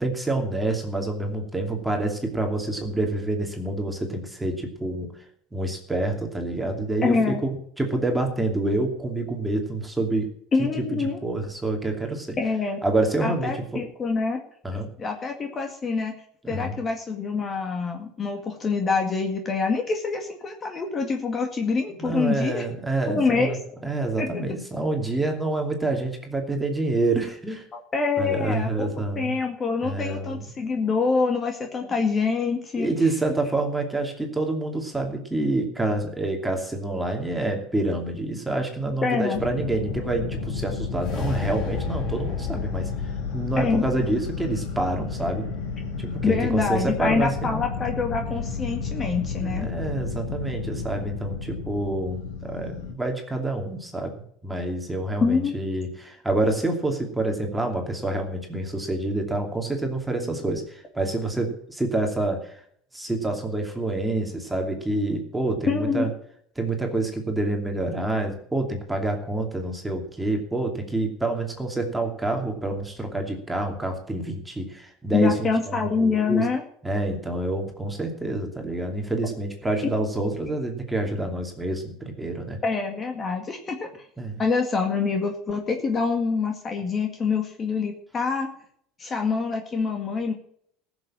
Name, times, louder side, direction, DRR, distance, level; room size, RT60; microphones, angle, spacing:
voice 1, 0.0-5.1 5.5-10.3 10.6-10.7 11.0-12.4 12.8-13.8 14.6-14.9 16.4-16.7 22.0-23.6 23.8-27.7 28.2-29.3 29.8-30.4 31.8-32.0 32.8-42.9 43.3-45.5 46.0-47.6 49.4-54.1 54.4-62.6 62.9-66.1 66.6-76.4 76.8-82.6 84.2-84.4, right 2 dB, 5° right, 3 dB, 2.7 m, -27 dB
voice 2, 7.0-7.4 10.5-11.2 12.4-12.8 13.2-14.4 15.0-16.1 16.5-22.6 23.1-23.6 24.2-24.4 27.7-28.9 29.2-32.9 39.0-39.4 43.6-43.8 46.2-49.7 55.2-55.6 65.7-66.1 75.1-76.6 82.6-83.9 84.4-88.5 89.0-90.3, left 4 dB, 30° left, 4 dB, 2.1 m, -25 dB
sound 1, 39.3-52.9, left 5 dB, 85° left, 3.9 m, -32 dB
sound 2, 40.9-45.3, left 4 dB, 55° left, 5.3 m, -38 dB
15.0 x 7.1 x 7.4 m, 0.64 s
supercardioid pair, 115°, 0 cm